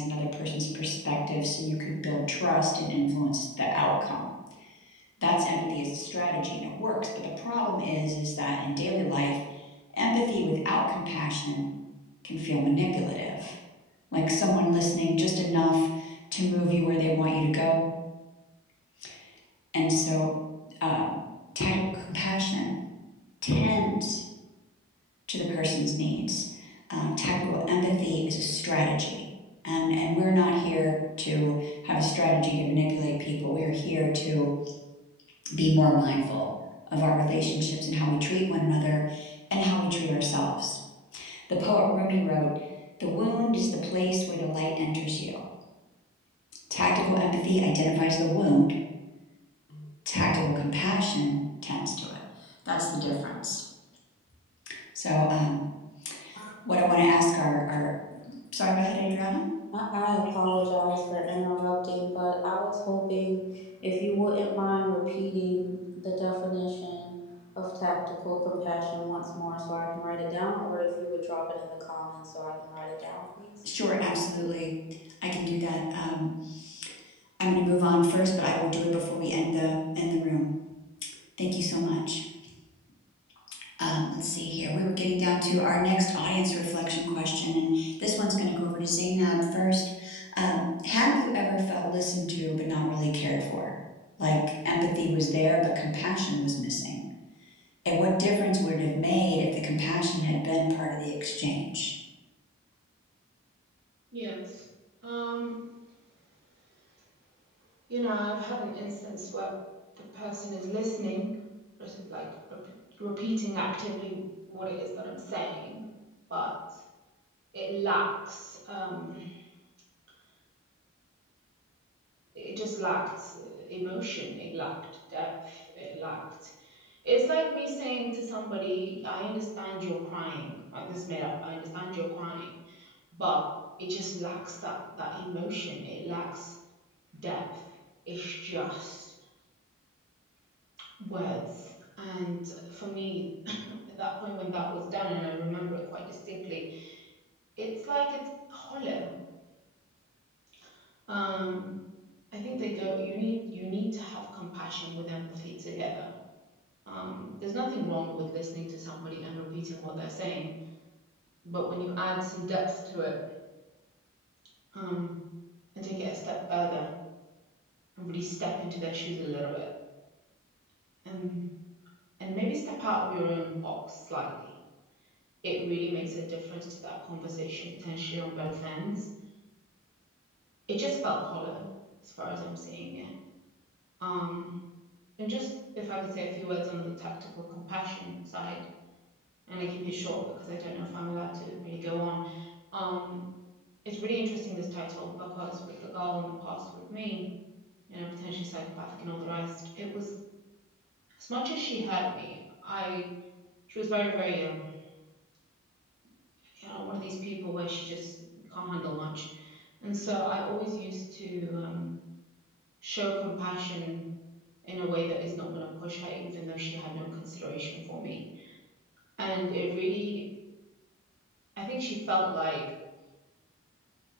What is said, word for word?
another person's perspective so you could build trust and influence the outcome. That's empathy as a strategy, and it works. But the problem is, is that in daily life, empathy without compassion can feel manipulative. Like someone listening just enough to move you where they want you to go. And so uh, tactical compassion tends to the person's needs. Um, tactical empathy is a strategy. And, and we're not here to have a strategy to manipulate people. We're here to be more mindful of our relationships and how we treat one another and how we treat ourselves. The poet Rumi wrote, "The wound is the place where the light enters you." Tactical empathy identifies the wound. Tactical compassion tends to it. That's the difference. So um, what I want to ask our, our... Sorry, go ahead, Adriana. I apologize for interrupting, but I was hoping if you wouldn't mind repeating the definition of tactical compassion once more so I can write it down, or if you would drop it in the comments so I can write it down, please. Sure, absolutely. I can do that. Um, I'm going to move on first, but I will do it before we end the, end the room. Thank you so much. Um, let's see here. We were getting down to our next audience reflection question, and this one's going to go over to Zainab first. Um, have you ever felt listened to but not really cared for? Like empathy was there, but compassion was missing. And what difference would it have made if the compassion had been part of the exchange? Yes. Um, you know, I've had an instance where the person is listening, like rep repeating actively what it is that I'm saying, but it lacks, um, it just lacked emotion, it lacked depth, it lacked, it's like me saying to somebody, I understand you're crying, like this is made up, I understand you're crying, but it just lacks that, that emotion, it lacks depth, it's just words. And for me, at that point when that was done, and I remember it quite distinctly, it's like it's hollow. Um, I think they go. You need you need to have compassion with empathy together. Um, there's nothing wrong with listening to somebody and repeating what they're saying, but when you add some depth to it, um, and take it a step further, and really step into their shoes a little bit, and and maybe step out of your own box slightly, it really makes a difference to that conversation, potentially on both ends. It just felt hollow as far as I'm seeing it. Um, and just if I could say a few words on the tactical compassion side, and I keep it short because I don't know if I'm allowed to really go on. Um, it's really interesting, this title, because with the girl in the past with me, you know, potentially psychopathic and all the rest, it was, as much as she hurt me, I, she was very, very, um, you know, one of these people where she just can't handle much. And so I always used to um, show compassion in a way that is not going to push her, even though she had no consideration for me. And it really, I think she felt like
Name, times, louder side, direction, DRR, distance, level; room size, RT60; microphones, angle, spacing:
voice 1, 0.0-4.3 5.2-7.0 7.4-9.7 9.9-11.7 12.2-13.6 14.1-17.8 19.0-19.3 19.7-20.3 20.8-21.2 21.5-22.7 23.4-24.2 25.3-29.2 29.6-34.5 35.5-36.5 36.9-40.8 41.1-42.5 43.0-45.4 46.7-48.7 49.7-53.6 54.7-55.6 56.0-57.9 58.5-59.4 73.6-74.7 75.2-76.9 77.4-80.5 81.4-82.2 83.8-93.7 94.2-96.9 97.8-102.0, left 1 dB, 70° left, -2 dB, 0.8 m, -27 dB
voice 2, 59.7-67.1 67.6-73.5, equal, 30° left, -4 dB, 0.7 m, -30 dB
voice 3, 104.1-104.6 105.0-105.6 107.9-109.5 110.0-111.3 111.8-114.2 114.5-115.8 116.3-116.8 117.5-119.5 122.3-124.7 125.1-133.4 133.8-136.5 137.2-137.8 138.1-139.1 141.0-147.1 147.6-148.2 148.5-149.1 150.6-150.7 151.1-151.8 152.3-156.1 156.9-160.5 161.4-163.1 164.7-165.1 165.7-166.9 168.0-169.7 171.0-171.4 172.2-174.5 175.4-179.1 180.7-181.7 182.0-183.1 184.0-184.5 185.2-185.5 185.8-188.6 189.5-193.2 193.8-197.2 197.9-200.1 201.2-203.1 203.7-204.7 206.5-211.9 212.8-214.0 214.6-218.6 219.2-220.2 221.6-222.6, right 1 dB, 50° right, -4 dB, 0.9 m, -34 dB
3.8 x 2.8 x 2.5 m, 1.1 s
head